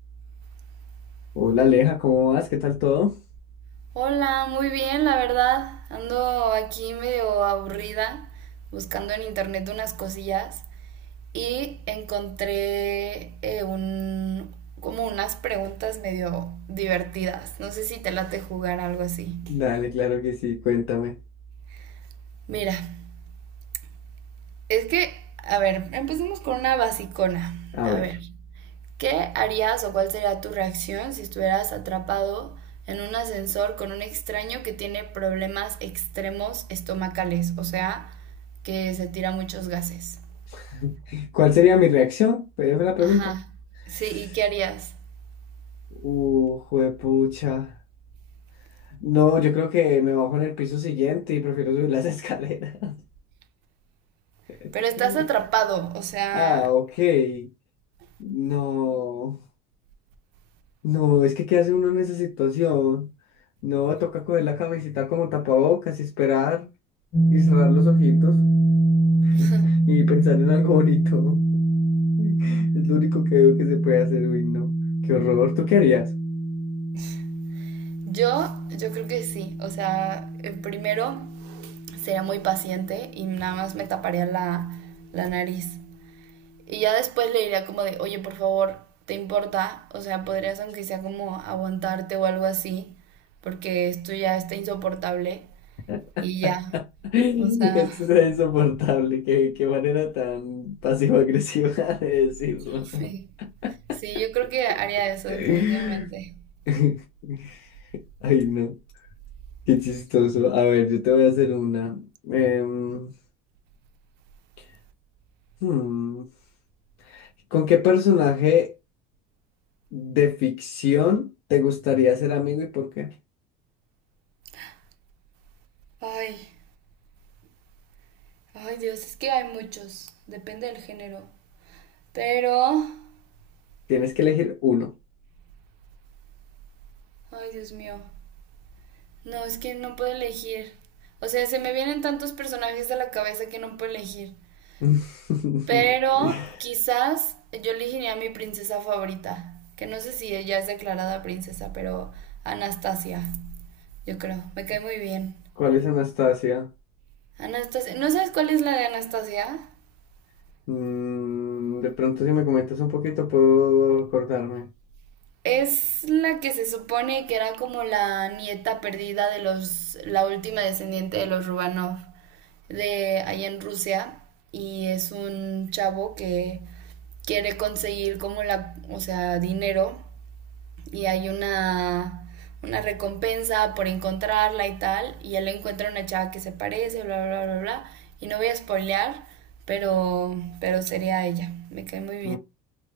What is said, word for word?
Hola Aleja, ¿cómo vas? ¿Qué tal todo? Hola, muy bien, la verdad. Ando aquí medio aburrida, buscando en internet unas cosillas y encontré eh, un, como unas preguntas medio divertidas. No sé si te late jugar algo así. Dale, claro que sí, cuéntame. Mira, es que, a ver, empecemos con una basicona. A A ver, ver, ¿qué harías o cuál sería tu reacción si estuvieras atrapado en un ascensor con un extraño que tiene problemas extremos estomacales? O sea, que se tira muchos gases. ¿cuál sería mi reacción? ¿Puedes ver la pregunta? Ajá. Sí, ¿y qué harías? Uh, juepucha. No, yo creo que me bajo en el piso siguiente y prefiero subir las escaleras. Pero estás atrapado, o Ah, sea, ok. No, no, es que ¿qué hace uno en esa situación? No, toca coger la camiseta como tapabocas y esperar y cerrar los ojitos y pensar en algo bonito. Es lo único que veo que se puede hacer, uy, no. Qué horror, ¿tú qué harías? yo, yo creo que sí. O sea, eh, primero sería muy paciente y nada más me taparía la, la nariz. Y ya después le diría como de, oye, por favor, ¿te importa? O sea, podrías aunque sea como aguantarte o algo así, porque esto ya está insoportable y ya. O sea, Esto es insoportable, qué, qué manera tan pasivo-agresiva de decirlo. sí. Sí, yo creo que haría eso definitivamente. Ay, no, qué chistoso. A ver, yo te voy a hacer una. Em, hmm, ¿Con qué personaje de ficción te gustaría ser amigo y por qué? Ay, ay Dios, es que hay muchos, depende del género. Pero, Tienes que elegir uno. ay Dios mío, no, es que no puedo elegir. O sea, se me vienen tantos personajes a la cabeza que no puedo elegir. Pero quizás yo elegiría a mi princesa favorita, que no sé si ella es declarada princesa, pero Anastasia, yo creo, me cae muy bien. ¿Cuál es Anastasia? Anastasia, ¿no sabes cuál es la de Anastasia? Mm, de pronto si me comentas un poquito puedo acordarme. Es la que se supone que era como la nieta perdida de los, la última descendiente de los Rubanov de allá en Rusia y es un chavo que quiere conseguir como la, o sea, dinero y hay una una recompensa por encontrarla y tal y él encuentra una chava que se parece, bla bla bla bla y no voy a spoilear, pero pero sería ella. Me cae muy bien.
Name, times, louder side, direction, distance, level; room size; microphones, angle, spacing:
voice 1, 1.4-3.2 19.5-21.1 27.8-28.1 40.5-43.3 43.9-44.2 46.0-47.7 49.0-53.0 54.6-54.7 55.0-55.2 56.3-57.5 58.2-59.4 60.8-63.1 63.6-66.7 67.3-68.4 69.2-71.4 72.2-74.7 75.0-76.1 95.9-103.1 103.4-104.0 105.3-106.1 106.7-107.7 108.2-108.7 109.7-113.1 115.6-116.3 117.1-118.7 119.9-123.1 133.9-134.9 144.8-145.8 146.2-146.5 155.6-156.7 160.7-164.7 192.2-192.4, left 9 dB, 85° left, 0.7 m, -22 dB
voice 2, 4.0-8.3 8.7-10.6 11.3-19.6 22.5-23.1 24.7-28.3 29.0-32.6 32.9-38.2 38.6-40.2 43.0-43.4 43.9-44.9 54.7-56.7 69.3-69.7 76.9-77.2 77.6-77.7 78.1-86.0 86.7-93.0 93.4-95.5 96.2-96.7 97.4-98.0 102.9-103.3 104.0-106.3 124.5-124.7 126.0-126.5 128.5-131.3 131.7-131.8 132.1-133.1 137.3-138.1 139.3-140.8 141.2-144.3 145.7-153.7 154.1-155.3 157.4-159.7 165.4-172.1 172.7-174.2 174.5-176.9 177.3-180.1 180.8-189.3 189.7-192.4, right 11 dB, 65° right, 0.5 m, -27 dB
sound 1, 67.1-83.1, right 2 dB, 40° left, 1.0 m, -23 dB
3.3 x 2.0 x 3.1 m
cardioid pair, 155°, 19 cm